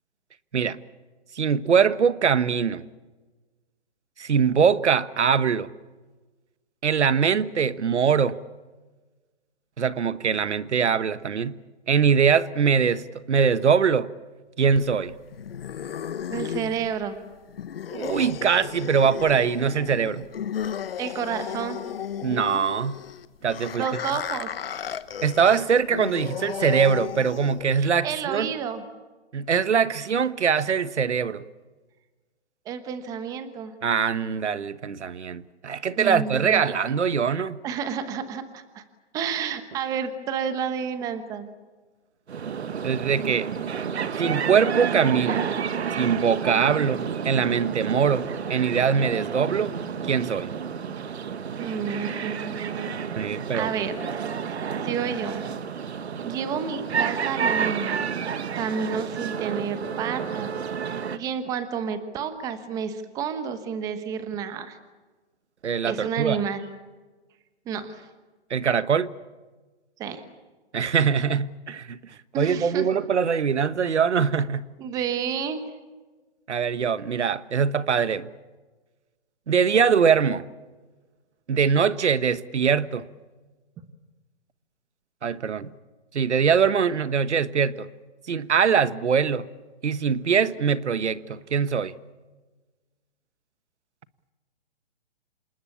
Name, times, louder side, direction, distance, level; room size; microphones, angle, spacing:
voice 1, 1.3-2.9 4.2-5.7 6.8-8.4 9.8-11.5 11.9-14.1 14.6-15.1 17.9-20.3 22.2-23.0 23.4-23.8 25.2-28.5 29.3-31.4 33.8-37.6 42.8-43.5 44.2-45.5 46.0-49.7 50.1-50.5 53.2-53.9 65.6-66.4 68.5-69.1 70.7-72.0 72.3-74.7 76.5-78.3 79.5-80.5 81.5-83.1 85.2-85.7 86.1-87.9 88.3-89.5 89.8-91.9, right 6 dB, 90° right, 1.3 m, -22 dB
sound 1, 14.8-27.8, left 9 dB, 55° left, 1.2 m, -34 dB
voice 2, 16.3-17.2 21.0-21.8 23.8-24.6 27.8-28.8 32.7-33.7 36.0-36.6 37.6-38.8 39.1-41.5 51.6-52.9 53.2-54.0 54.4-55.5 56.2-58.0 58.5-60.5 61.1-64.8 65.8-66.6 67.7-68.1 70.0-70.2 72.3-72.9 74.8-75.6, right 7 dB, 10° right, 1.1 m, -30 dB
sound 2, 42.3-61.2, right 7 dB, 70° right, 1.7 m, -30 dB
27.5 x 20.5 x 8.5 m
hypercardioid pair, 160°, 34 cm